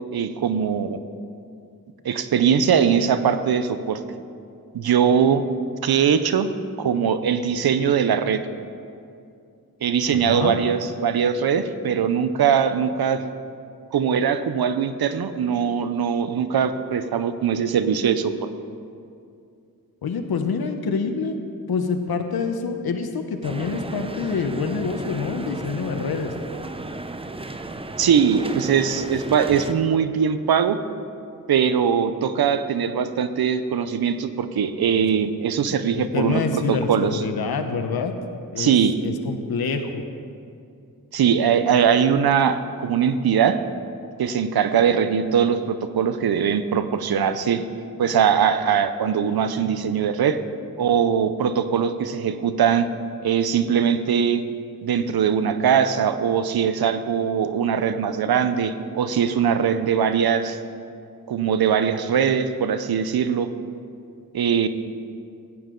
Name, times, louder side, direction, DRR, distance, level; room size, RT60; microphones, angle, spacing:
voice 1, 0.1-1.0 2.0-4.0 4.7-5.4 5.8-6.5 6.8-8.4 9.8-13.2 13.9-18.3 28.0-30.8 31.5-37.2 38.6-39.0 41.1-43.6 44.2-47.6 48.0-50.4 50.8-52.9 53.2-54.4 54.8-60.6 61.3-63.5 64.3-64.7, right 7 dB, 85° right, 11 dB, 0.7 m, -21 dB
voice 2, 10.1-10.6 20.0-21.4 21.7-26.3 35.9-38.1 38.5-38.7 39.0-40.0, left 5 dB, 85° left, 6 dB, 0.9 m, -26 dB
sound 1, 23.4-29.7, right 2 dB, 15° right, 0.6 m, -34 dB
15.5 x 9.5 x 3.8 m, 2.4 s
cardioid pair, 70°, 36 cm